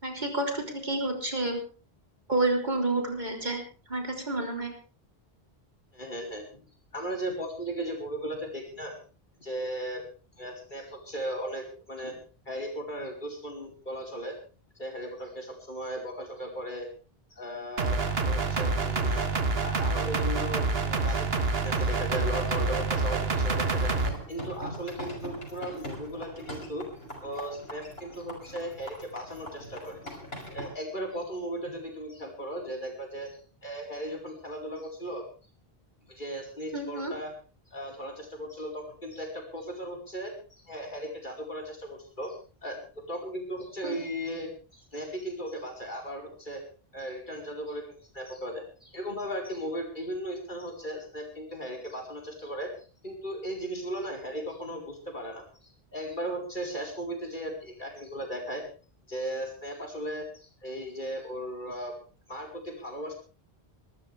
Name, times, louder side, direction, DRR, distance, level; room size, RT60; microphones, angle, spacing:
voice 1, 0.0-1.6 2.3-3.6 3.9-4.7 36.7-37.1 43.8-44.0, right 2 dB, 45° right, 2 dB, 3.8 m, -29 dB
voice 2, 5.9-6.4 6.9-9.0 9.4-10.1 10.4-14.4 14.7-16.9 17.3-19.3 19.6-26.9 27.2-30.2 30.5-35.2 36.1-37.3 37.7-46.6 46.9-55.4 55.9-58.7 59.1-62.0 62.3-63.2, equal, 50° left, 0 dB, 5.0 m, -37 dB
sound 1, 17.8-24.1, right 3 dB, 75° right, 1.7 m, -27 dB
sound 2, 23.7-30.7, equal, 75° left, 5.7 m, -41 dB
24.0 x 13.5 x 3.5 m, 0.38 s
omnidirectional pair, 1.0 m